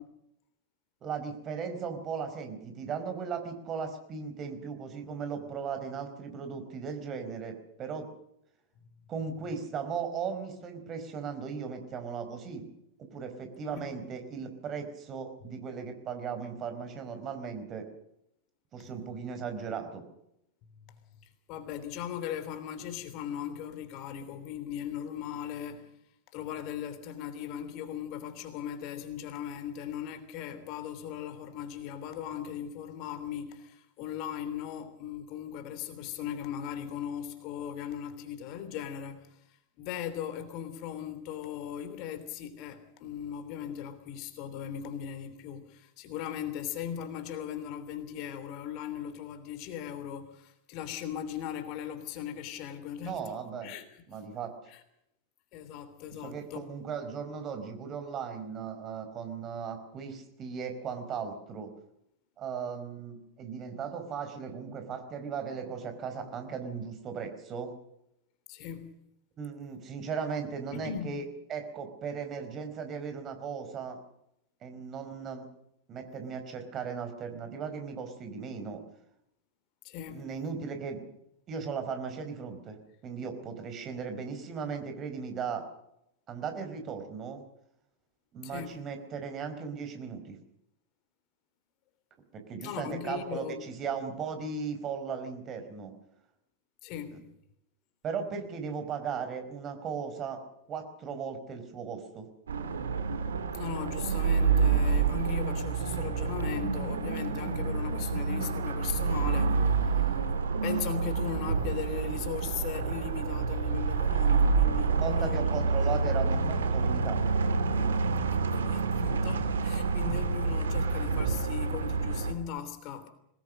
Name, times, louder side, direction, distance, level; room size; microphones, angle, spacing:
voice 1, 1.0-8.1 9.1-12.7 13.0-17.9 18.7-20.0 53.0-53.7 54.1-54.5 56.2-61.7 62.4-67.7 69.4-71.2 71.5-74.0 74.6-75.4 75.9-78.8 80.1-81.0 81.5-82.8 83.0-85.7 86.3-87.4 88.3-90.4 92.3-95.9 98.0-100.4 100.7-102.3 114.9-117.4 117.7-118.0, right 6 dB, 30° right, 4.5 m, -37 dB
voice 2, 21.5-25.9 26.3-39.2 39.8-53.2 53.6-53.8 54.7-54.8 55.5-56.7 68.5-68.9 70.7-71.1 79.8-80.2 88.4-88.8 92.6-93.6 96.8-97.2 103.5-110.2 110.6-115.4 115.8-116.0 118.3-123.1, left 9 dB, 40° left, 3.2 m, -38 dB
sound 1, 102.5-122.3, right 5 dB, 65° right, 2.8 m, -28 dB
22.5 x 20.0 x 6.5 m
figure-of-eight pair, 90°, 0 cm